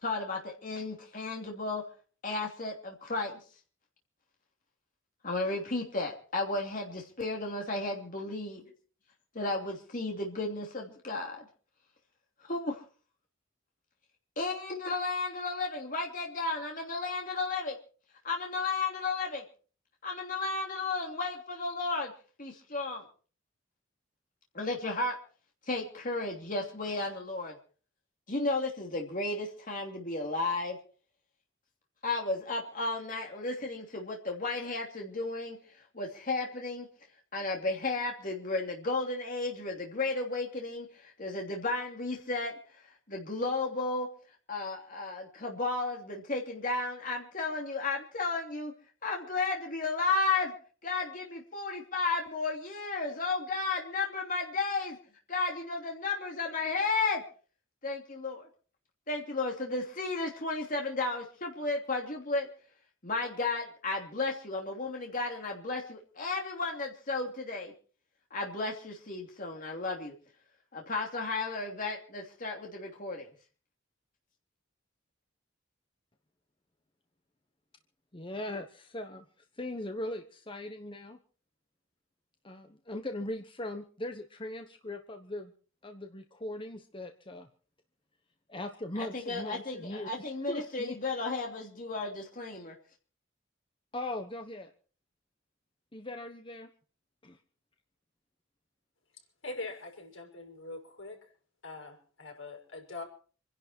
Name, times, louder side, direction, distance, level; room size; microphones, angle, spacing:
voice 1, 0.0-1.8 2.2-3.4 5.2-8.6 9.3-11.5 12.5-12.8 14.4-17.7 18.2-19.4 20.0-22.1 22.4-23.0 24.5-25.2 25.7-27.6 28.3-30.8 32.0-36.9 37.3-42.5 43.1-44.1 44.5-48.7 49.0-50.5 50.8-55.0 55.3-57.2 57.8-58.5 59.1-62.5 63.0-67.7 68.3-70.1 70.7-73.3 89.0-92.7, left 3 dB, 45° left, 3.0 m, -33 dB
voice 2, 78.1-79.2 79.6-81.2 82.4-85.5 85.8-87.5 88.5-91.0 93.9-94.7 95.9-96.7 97.2-97.4, left 1 dB, 25° left, 1.2 m, -39 dB
voice 3, 99.4-101.3 101.6-103.0, left 2 dB, 75° left, 6.2 m, -43 dB
27.0 x 11.0 x 4.6 m
head